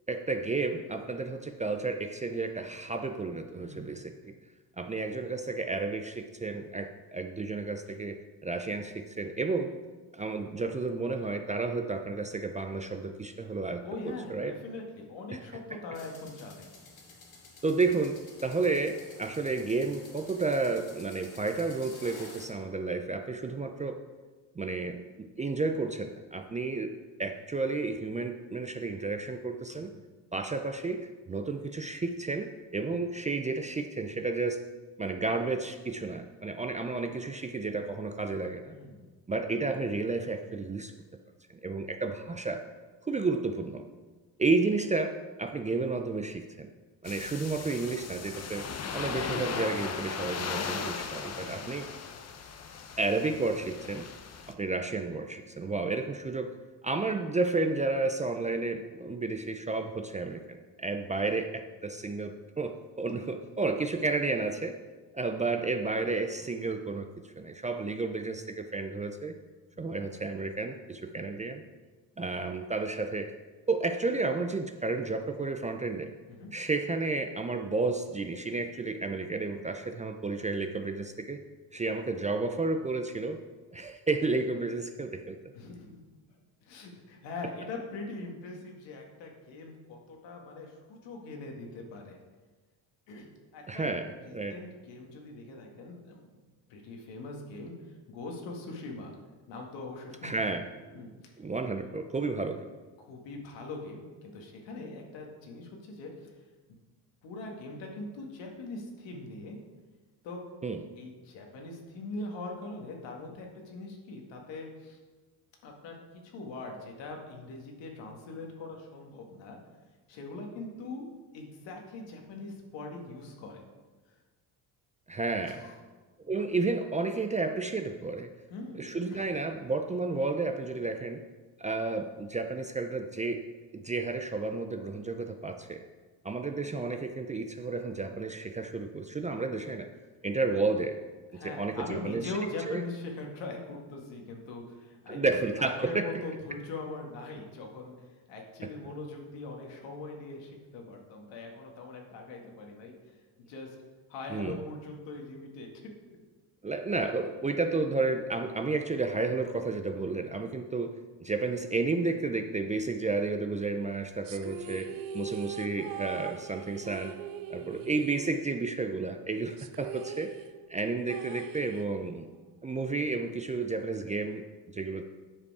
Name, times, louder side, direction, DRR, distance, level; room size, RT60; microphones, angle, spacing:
voice 1, 0.1-4.3 4.8-9.7 10.1-13.8 14.3-14.5 15.3-15.4 17.6-24.0 24.6-29.9 30.3-34.6 35.0-38.7 39.3-40.9 41.5-42.6 43.0-43.8 44.4-46.7 47.0-51.9 53.0-54.1 54.5-56.5 56.8-64.8 65.1-69.3 69.8-71.6 72.2-73.3 73.7-76.1 76.5-81.4 81.7-83.4 83.7-85.4 93.7-94.6 100.2-100.7 101.4-102.7 110.6-110.9 125.1-125.6 126.3-128.3 128.7-131.2 131.6-133.5 133.7-135.8 136.2-139.9 140.2-141.0 141.3-142.3 142.7-142.8 145.1-146.3 154.3-154.6 156.6-167.2 167.5-170.3 170.7-172.3 172.6-175.0, right 3 dB, 15° right, 6 dB, 0.4 m, -32 dB
voice 2, 3.6-4.0 13.8-16.7 29.7-30.1 38.7-39.1 51.3-51.7 69.8-70.0 76.3-76.5 85.5-86.0 86.6-92.2 93.1-93.9 94.2-96.2 96.7-97.7 98.1-99.1 99.5-101.4 103.0-106.3 107.2-109.6 110.2-110.4 111.0-115.0 115.6-116.0 116.2-119.6 120.1-121.1 121.3-123.6 125.5-125.8 128.5-128.8 129.1-129.3 141.3-145.3 145.6-153.2 153.5-153.8 154.1-156.2 164.3-164.9 167.6-168.0, left 2 dB, 75° left, 1 dB, 1.9 m, -42 dB
sound 1, 15.9-22.5, left 3 dB, 60° left, 2.6 m, -51 dB
Thailand ocean waves crashing on beach cu frothy delicious, 47.0-54.5, left 6 dB, 35° left, 0.7 m, -37 dB
sound 2, 164.3-168.9 169.2-169.3 169.6-172.2, right 8 dB, 85° right, 0.6 m, -40 dB
9.7 x 5.1 x 4.8 m, 1.3 s
cardioid pair, 100°, 44 cm